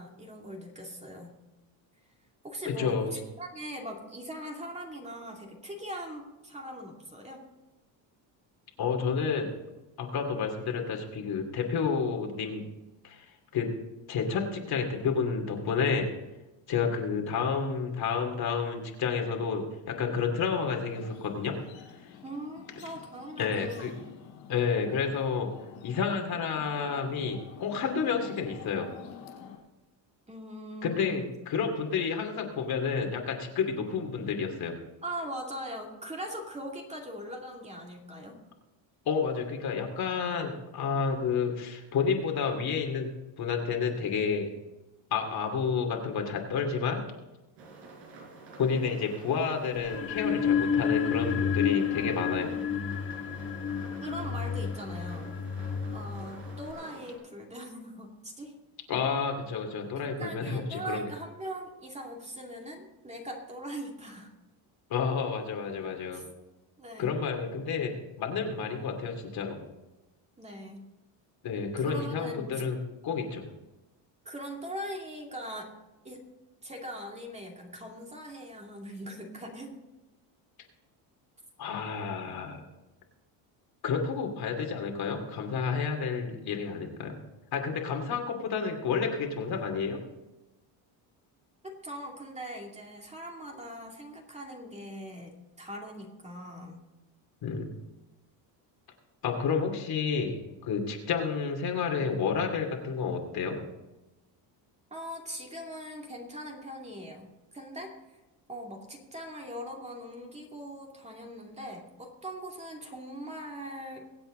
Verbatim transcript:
이런 걸 느꼈어요. 혹시 뭐 그죠. 직장에 막 이상한 사람이나 되게 특이한 사람은 없어요? 어, 저는 아까도 말씀드렸다시피 그 대표님, 그 제 첫 직장의 대표분 덕분에 제가 그 다음, 다음, 다음 직장에서도 약간 그런 트라우마가 생겼었거든요. 음, 어, 다행이다, 예, 그래도. 그, 예, 그래서 이상한 사람이 꼭 한두 명씩은 있어요. 음, 근데 그런 분들이 항상 보면은 약간 직급이 높은 분들이었어요. 아, 맞아요. 그래서 거기까지 올라간 게 아닐까요? 어, 맞아요. 그러니까 약간, 아, 그, 본인보다 위에 있는 분한테는 되게 아, 아부 같은 거 잘 떨지만, 본인의 이제 부하들은 케어를 잘 못하는 그런 분들이 되게 많아요. 그런 말도 있잖아요. 어, 또라이 불변은 없지? 아, 그쵸, 그쵸. 또라이 불면은 팀장에 없지. 또라이가 그런, 한 명 이상 없으면은 내가 또라이다. 아, 맞아, 맞아, 맞아. 그런 네, 말, 근데 맞는 말인 것 같아요, 진짜로. 네. 네, 그런 이상한 그러면은 분들은 꼭 있죠. 그런 또라이가 이- 제가 아니면 약간 감사해야 하는 걸까요? 아, 그렇다고 봐야 되지 않을까요? 감사해야 될 일이 아닐까요? 아, 근데 감사한 것보다는 원래 그게 정상 아니에요? 그쵸. 근데 이제 사람마다 생각하는 게 다르니까. 음. 아, 그럼 혹시 그 직장 생활의 워라밸 같은 건 어때요? 어, 지금은 괜찮은 편이에요. 근데, 어, 막 직장을 여러 번 옮기고 다녔는데, 어떤 곳은 정말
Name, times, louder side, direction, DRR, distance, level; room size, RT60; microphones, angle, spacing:
voice 1, 0.0-1.3 2.4-7.4 22.2-24.0 30.3-31.2 35.0-38.4 51.8-53.1 54.0-55.4 55.9-58.5 60.0-64.3 66.1-66.3 66.8-67.1 70.4-70.9 71.8-72.6 74.2-75.7 76.0-76.2 76.6-79.7 91.6-96.8 104.9-107.9 108.5-114.1, equal, 15° right, 0 dB, 2.5 m, -41 dB
voice 2, 2.6-3.1 8.8-9.6 10.0-12.7 13.0-13.3 13.5-13.7 14.1-16.1 16.7-21.6 23.4-23.9 24.5-25.5 25.8-28.9 30.8-34.7 39.1-43.1 43.4-44.5 45.1-47.0 48.6-52.5 58.9-61.1 64.9-66.3 67.0-69.6 71.4-73.5 81.6-82.6 83.8-87.2 87.5-90.0 97.4-97.7 99.2-103.6, left 5 dB, 50° left, 2 dB, 2.8 m, -30 dB
sound 1, 20.6-29.6, left 8 dB, 85° left, 5.3 m, -49 dB
sound 2, 47.6-57.2, right 3 dB, 70° right, 4.8 m, -48 dB
sound 3, 49.8-56.7, left 7 dB, 30° left, 1.2 m, -30 dB
23.5 x 8.0 x 3.9 m, 1.0 s
cardioid pair, 125°, 45 cm